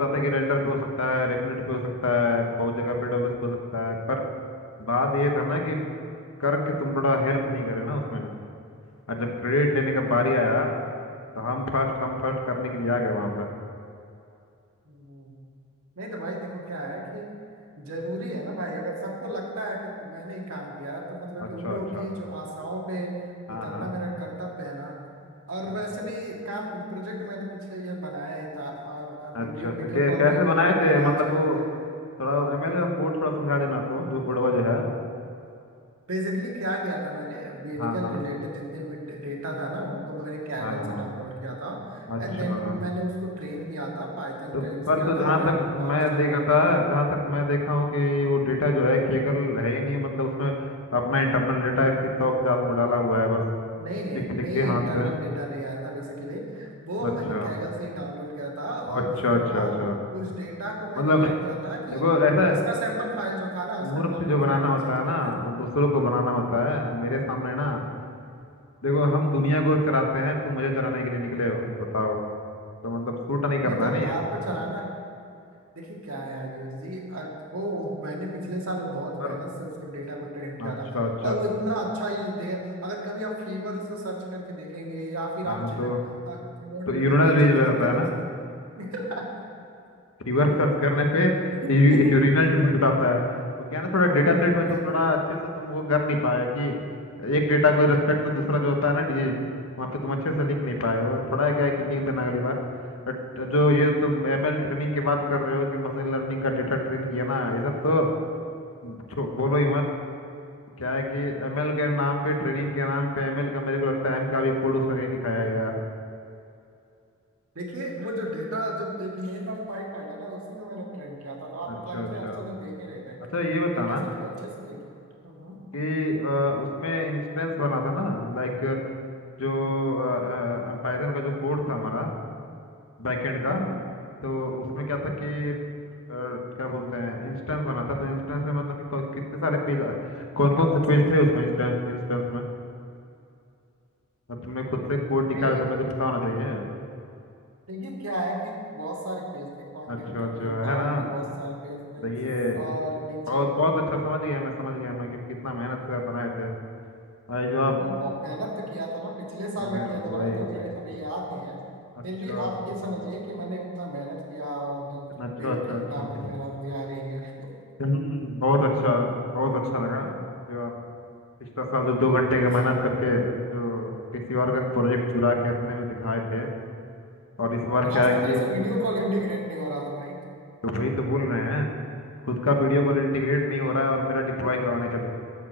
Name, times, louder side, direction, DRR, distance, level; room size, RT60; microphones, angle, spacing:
voice 1, 0.0-4.2 4.8-5.8 6.4-8.3 9.1-10.7 11.3-13.5 21.4-22.1 23.5-23.9 29.3-31.6 32.2-34.9 37.8-38.2 40.6-41.0 42.1-42.7 44.5-50.7 50.9-53.4 54.3-55.2 57.0-57.5 58.9-60.0 61.0-61.3 61.9-62.6 63.8-67.8 68.8-71.7 71.9-72.2 72.8-74.1 79.2-79.4 80.6-81.3 85.5-86.0 86.9-88.1 90.3-93.2 93.6-96.7 97.2-99.3 99.8-102.6 103.1-108.1 108.8-109.8 110.8-115.8 121.7-122.4 123.3-124.0 125.7-128.8 129.4-132.1 133.0-133.6 134.2-135.6 136.1-139.0 139.3-142.4 144.4-146.6 149.9-151.1 152.0-152.6 153.3-156.5 157.3-158.0 159.7-160.7 162.3-162.6 165.2-166.1 167.8-170.1 170.5-170.7 171.6-173.2 173.5-176.5 177.4-178.4 180.6-181.7 182.2-185.1, left 2 dB, 75° left, 3 dB, 1.2 m, -25 dB
voice 2, 14.9-15.4 16.0-17.3 17.8-23.2 23.5-25.0 25.5-31.7 36.1-46.7 53.8-59.8 60.1-62.1 62.4-65.3 73.6-74.9 75.7-81.0 81.2-85.9 86.2-88.0 88.7-89.3 91.6-92.0 94.6-95.1 117.6-123.2 123.7-124.8 125.2-125.6 133.4-133.8 134.8-135.2 145.3-145.6 146.5-146.6 147.7-152.1 152.5-153.5 157.8-161.6 162.0-165.1 165.4-167.5 170.0-170.1 177.9-180.2, right 1 dB, 80° right, -1 dB, 1.9 m, -33 dB
12.0 x 5.0 x 7.5 m, 2.5 s
head